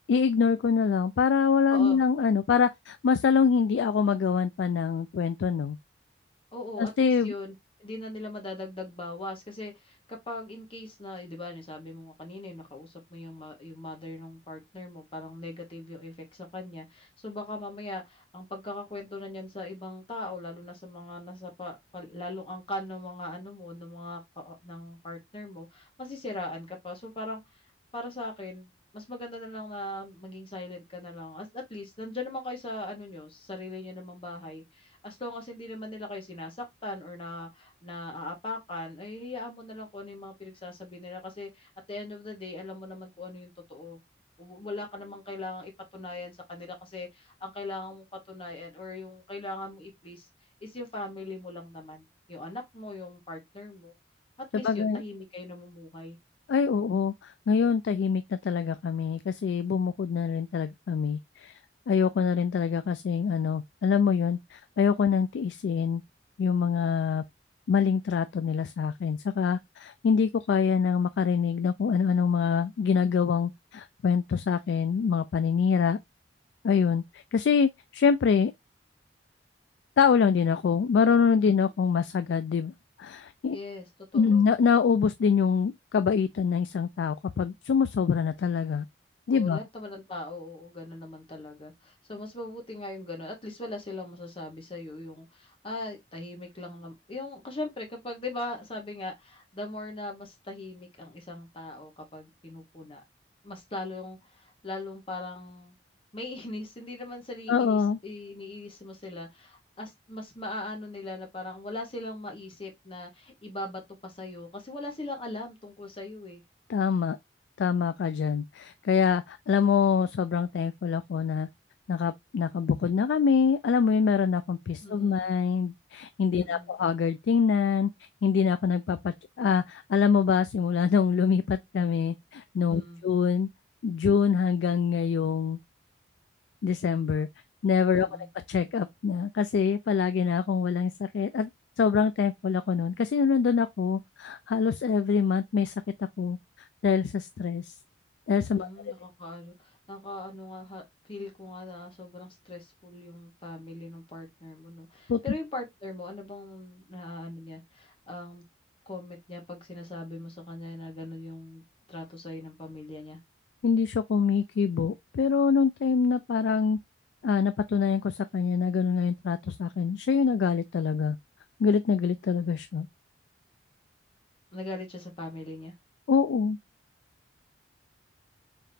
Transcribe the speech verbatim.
I-ignore ko na lang para wala Oo. ng ano, para mas lalong hindi ako magawan pa ng kuwento 'no. Oo, at least Kasi 'yun, hindi na nila madadagdag bawas kasi kapag in case na, eh, 'di ba nasabi mo nga kanina, eh, nakausap mo yung ma yung mother nung partner mo, parang negative yung effect sa kanya. So baka mamaya ang pagkakakuwento na niyan sa ibang tao lalo na sa mga nasa pa pa lalong angkan ng mga ano mo, ng mga ka ng partner mo, masisiraan ka pa. So parang para sa'kin, mas maganda na lang na maging silent ka na lang at at least nandiyan naman kayo sa ano niyo, sa sarili niyo namang bahay. As long as hindi naman nila kayo sinasaktan or na naaapakan, ay hayaan mo na lang kung ano yung mga pinagsasabi nila kasi at the end of the day, alam mo naman kung ano yung totoo. W wala ka namang kailangang ipatunayan sa kanila kasi ang kailangan mong patunayan or yung kailangan mong i-please is yung family mo lang naman. Yung anak mo, yung partner mo. At least yun, sabagay tahimik kayo namumuhay. ay oo, ngayon tahimik na talaga kami kasi bumukod na rin talaga kami. Ayoko na rin talaga kasing ano, alam mo yun, ayoko ng tiisin yung mga maling trato nila sa'kin. Saka hindi ko kaya ng makarinig ng kung ano-anong mga ginagawang kuwento sa'kin, mga paninira, ayun. Kasi siyempre tao lang din ako, marunong din akong masagad, 'di ba? I Yes, mm, totoo. na nauubos din yung kabaitan ng isang tao kapag sumosobra na talaga, 'di Oo, ba? lahat naman ng tao, oo, gano'n naman talaga. So, mas mabuti nga yung gano'n, at least wala silang masasabi sa'yo yung, ay tahimik lang nam yung kasi siyempre kapag 'di ba, sabi nga, the more na mas tahimik ang isang tao kapag pinupuna, mas lalong lalong parang maiinis, hindi naman sa iniinis Oo, iniinis mo sila, as mas maaano nila na parang wala silang maisip na ibabato pa sa'yo kasi wala silang alam tungkol sa'yo, eh. tama, tama ka diyan. Kaya alam mo sobrang thankful ako na naka nakabukod na kami, alam mo yun, meron na akong peace of Mm, mind, hindi na ako mm. haggard tingnan, hindi na ako nagpapat ah, alam mo ba simula nung lumipat kami nung Hmm. June, June hanggang ngayong December, never ako Mm. nagpa-check-up na kasi palagi na akong walang sakit at sobrang thankful ako nun kasi nung nandun ako, halos every month may sakit ako dahil sa stress, dahil sa mga Hmm, ganito. nakakaano nakakaano nga ha feel ko nga na sobrang stressful yung family nung partner mo 'no. Pero yung partner mo ano bang naaano niya, ang comment niya 'pag sinasabi mo sa kanya na gano'n yung trato sa'yo ng pamilya niya? Hindi siya kumikibo, pero nung time na parang, ah, napatunayan ko sa kanya na gano'n nga yung trato sa'kin, siya yung nagalit talaga. Galit na galit talaga siya. Nagalit siya sa family niya? Oo,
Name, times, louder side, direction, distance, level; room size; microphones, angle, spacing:
voice 1, 0.1-5.8 6.8-7.3 54.6-55.0 56.5-61.5 61.9-66.0 66.4-67.2 67.7-76.0 76.6-77.0 77.3-78.5 80.0-82.7 83.0-83.6 84.1-88.8 89.3-89.6 107.5-108.0 116.7-117.2 117.6-121.5 121.9-127.9 128.2-133.5 133.8-135.6 136.6-137.3 137.6-138.1 138.3-141.5 141.8-145.7 146.0-146.4 146.8-147.7 148.3-148.9 155.1-155.2 163.6-166.8 167.2-171.2 171.6-172.9 176.1-176.6, left 6 dB, 85° left, 0.3 m, -25 dB
voice 2, 1.7-2.0 6.5-27.6 27.9-44.0 44.4-50.3 50.6-53.9 54.5-56.2 81.4-81.5 83.5-83.9 84.1-84.5 89.3-103.0 103.4-105.8 106.1-116.4 124.8-125.2 126.3-126.8 132.7-133.0 137.9-138.3 148.6-158.4 158.9-161.6 161.9-163.2 174.5-175.7, left 2 dB, 30° left, 1.2 m, -40 dB
3.7 x 3.6 x 2.7 m
head